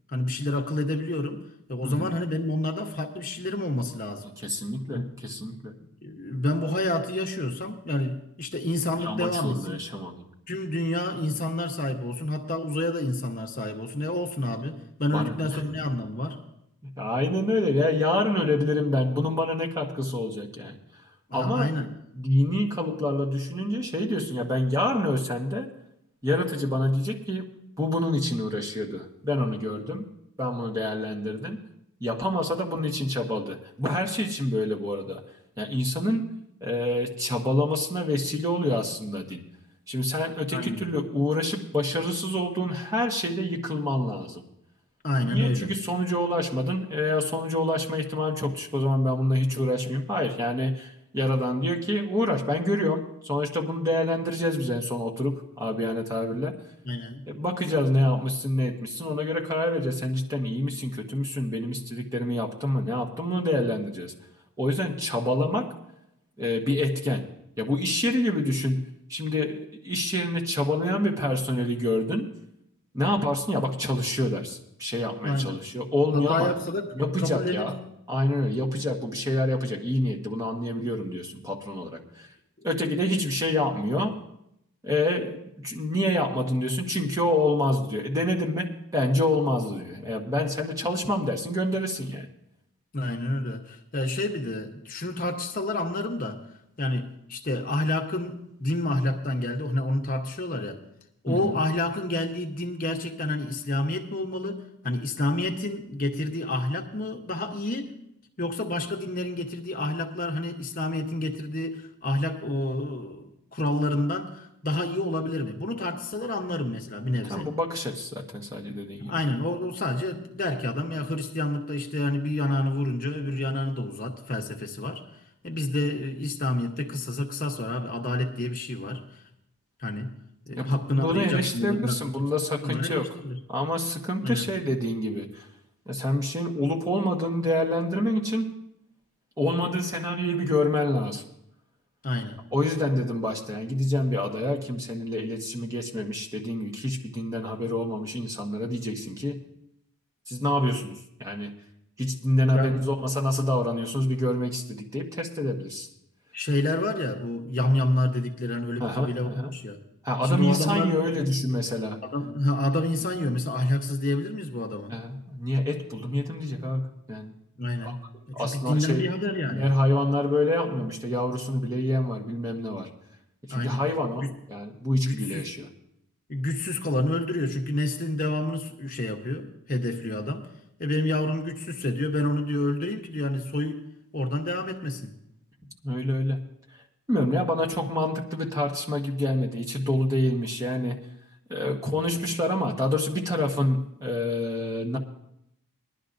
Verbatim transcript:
Hani bir şeyler akıl edebiliyorum. E o zaman hani benim onlardan farklı bir şeylerim olması lazım. Kesinlikle, kesinlikle. Ben bu hayatı yaşıyorsam yani işte Bir insanlık amaç devam orada etsin. yaşamak. Tüm dünya insanlar sahip olsun. Hatta uzaya da insanlar sahip olsun. E olsun abi. Ben Bana öldükten sonra ne anlamı var? aynen öyle ya. Yarın ölebilirim ben. Bunun bana ne katkısı olacak yani? A- Ama aynen. dini kalıplarla düşününce şey diyorsun ya, ben yarın ölsem de yaratıcı bana diyecek ki bu bunun için uğraşıyordu. Ben onu gördüm. Ben bunu değerlendirdim. Yapamasa da bunun için çabaladı. Bu her şey için böyle bu arada. Yani insanın e, çabalamasına vesile oluyor aslında din. Şimdi sen öteki Aynen. türlü uğraşıp başarısız olduğun her şeyde yıkılman lazım. Aynen Niye? Çünkü öyle. sonuca ulaşmadın. Eğer sonuca ulaşma ihtimali çok düşük, o zaman ben bununla hiç uğraşmayayım. Hayır yani Yaradan diyor ki uğraş, ben görüyorum. Sonuçta bunu değerlendireceğiz biz en son oturup abiyane tabirle. Aynen. E, bakacağız ne yapmışsın ne etmişsin, ona göre karar vereceğiz. Sen cidden iyi misin kötü müsün, benim istediklerimi yaptın mı ne yaptın, bunu değerlendireceğiz. O yüzden çabalamak e, bir etken. Ya bu iş yeri gibi düşün. Şimdi iş yerinde çabalayan bir personeli gördün. Ne yaparsın? Ya bak çalışıyor dersin. Bir şey yapmaya Aynen. çalışıyor. Olmuyor Hata ama yapsa da ka- yapacak ya. kabullenir. Aynen öyle. Yapacak bu, bir şeyler yapacak. İyi niyetli, bunu anlayabiliyorum diyorsun patron olarak. Öteki de hiçbir şey yapmıyor. E, ç- niye yapmadın diyorsun. Çünkü o olmaz diyor. E, denedin mi? Bence olmaz diyor. E, ben seninle çalışmam dersin, gönderirsin yani. Aynen öyle. Ya şey bir de şunu tartışsalar anlarım da yani işte ahlakın din mi ahlaktan geldi onu, onu tartışıyorlar ya. Hı hı. O ahlakın geldiği din gerçekten hani İslamiyet mi olmalı? Hani İslamiyet'in getirdiği ahlak mı daha iyi? Yoksa başka dinlerin getirdiği ahlaklar hani İslamiyet'in getirdiği ahlak o, kurallarından daha iyi olabilir mi? Bunu tartışsalar anlarım mesela bir Tam bu nebze. bakış açısı zaten, sadece dediğin gibi. Aynen o, o sadece der ki adam ya Hristiyanlıkta işte yani bir yanağını vurunca öbür yanağını da uzat felsefesi var. E bizde e, İslamiyet'te kısasa kısas var abi adalet diye bir şey var. Hani e, Ya bu- hakkını bunu arayacaksın dediğinde eleştirebilirsin. Bunda bunları sakınca yok. eleştirilir. Ama sıkıntı Aynen. şey dediğin gibi. Ya sen bir şeyin olup olmadığını değerlendirmen için olmadığı senaryoyu bir görmen lazım. Aynen. O yüzden dedim başta, yani gideceğim bir adaya, kimseninle iletişimi geçmemiş, dediğin gibi hiçbir dinden haberi olmamış insanlara diyeceksin ki siz ne yapıyorsunuz? Yani hiç dinden haberiniz Yani olmasa nasıl davranıyorsunuz, bir görmek istedik deyip test edebilirsin. şeyler var ya bu yamyamlar dedikleri hani öyle bir Aha, kabile aha. varmış ya. Ha, adam Şimdi o insan yiyor, adamlar öyle düşün mesela. adam, ha, adam insan yiyor mesela ahlaksız diyebilir miyiz bu adama? Ha, niye et buldum yedim diyecek abi. Yani Aynen. E Çünkü aslında dinden bir şey, haber yani. diğer hayvanlar böyle yapmıyor. İşte yavrusunu bile yiyen var, bilmem ne var. E çünkü Aynen. hayvan o. Güç- Yani bu içgüdüyle Güçsüz yaşıyor. güçsüz kalanı öldürüyor. Çünkü neslin devamını şey yapıyor, hedefliyor adam. E benim yavrum güçsüzse diyor ben onu diyor öldüreyim ki diyor yani soy oradan devam etmesin. Öyle öyle. Bilmiyorum ya, bana çok mantıklı bir tartışma gibi gelmedi. İçi dolu değilmiş yani. E, konuşmuşlar ama daha doğrusu bir tarafın e,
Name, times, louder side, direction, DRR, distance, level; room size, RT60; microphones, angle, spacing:
voice 1, 0.1-4.3 4.9-5.1 5.8-9.8 10.5-16.4 21.3-21.9 40.5-40.8 45.0-45.7 56.8-57.2 75.2-75.6 76.1-77.7 82.6-82.7 92.9-96.4 96.8-100.8 101.2-107.9 108.4-117.5 119.0-125.0 125.4-129.0 129.8-130.1 130.5-132.0 132.6-133.4 134.2-134.5 142.0-142.4 152.5-152.8 156.3-159.8 160.2-160.9 162.0-164.9 167.6-169.7 173.5-173.8 174.2-174.3 175.0-175.5 176.3-180.5 180.8-183.8 184.1-185.1, left 1 dB, 40° left, 3 dB, 1.0 m, -29 dB
voice 2, 4.4-5.7 9.0-10.3 15.1-15.6 16.8-20.8 21.3-21.7 22.1-25.7 26.2-30.1 30.4-31.6 32.0-35.2 35.6-36.3 36.6-39.4 39.9-44.4 45.2-56.6 57.3-64.1 64.6-65.7 66.4-67.3 67.6-72.3 72.9-76.5 76.9-77.8 78.1-82.3 82.6-84.2 84.8-92.3 101.3-101.6 117.3-119.1 130.5-133.2 133.5-135.5 135.9-138.5 139.4-141.2 142.5-149.4 150.3-151.5 152.0-155.9 158.8-159.5 160.0-162.0 164.9-167.3 167.8-168.0 168.3-169.1 169.5-172.9 173.4-175.7 185.8-186.5 187.1-191.0 191.5-195.0, left 1 dB, 15° right, 2 dB, 1.1 m, -27 dB
20.5 x 11.5 x 2.6 m, 0.78 s
head